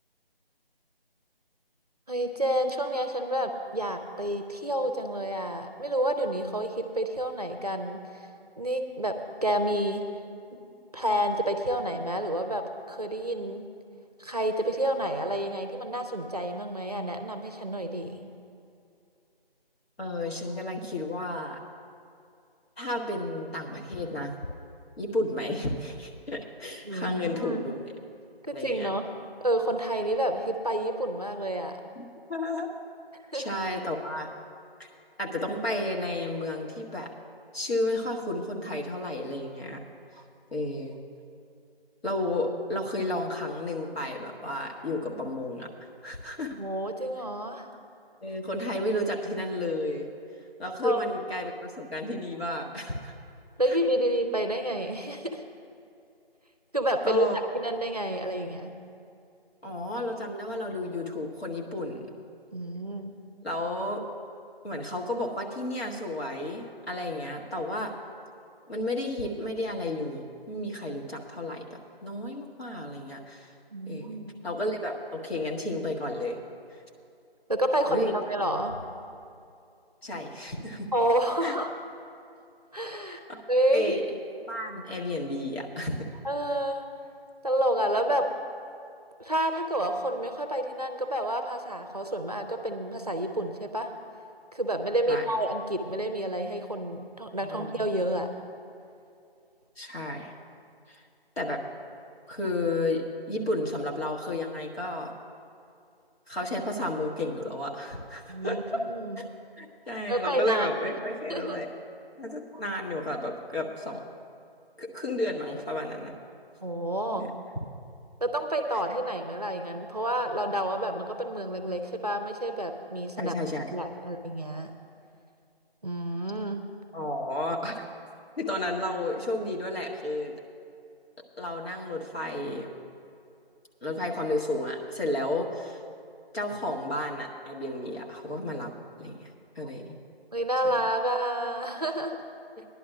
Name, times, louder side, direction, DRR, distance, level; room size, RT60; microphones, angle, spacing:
voice 1, 2.1-8.3 8.6-10.1 10.5-10.6 10.9-13.7 14.2-18.3 26.8-27.8 28.4-29.1 29.4-31.8 33.3-33.5 46.5-47.7 50.8-51.0 53.6-55.4 56.7-58.7 62.5-63.2 73.7-74.4 77.5-78.8 80.9-81.7 82.7-83.2 83.5-83.9 86.2-86.9 87.4-88.3 89.2-93.9 94.5-98.3 108.3-109.2 110.1-111.0 111.3-111.6 116.6-117.3 118.2-123.3 123.7-124.7 125.8-126.7 140.3-142.2, right 1 dB, 40° right, 6 dB, 0.5 m, -29 dB
voice 2, 20.0-21.6 22.8-24.3 25.0-27.7 28.5-28.9 31.9-32.7 33.3-34.3 34.8-34.9 35.2-37.1 37.5-39.8 40.1-40.2 40.5-41.0 42.0-46.5 48.2-50.1 50.6-53.1 53.7-53.8 57.0-57.4 59.6-62.1 63.4-64.0 64.6-67.9 68.7-73.5 73.9-76.4 77.9-78.2 80.0-80.9 81.4-81.5 83.0-83.4 83.7-84.1 84.5-86.2 95.1-95.3 97.5-97.9 99.8-100.3 100.9-101.0 101.4-101.6 102.3-105.1 106.3-108.8 109.2-109.3 109.6-111.7 112.2-114.0 114.8-116.2 117.1-117.3 123.2-123.7 126.9-127.8 128.4-130.3 131.4-132.7 133.8-135.8 136.3-138.7 139.0-139.2 139.5-140.0 140.6-140.7, left 1 dB, 75° left, -1 dB, 1.6 m, -32 dB
20.0 x 10.5 x 2.4 m, 2.5 s
figure-of-eight pair, 160°, 31 cm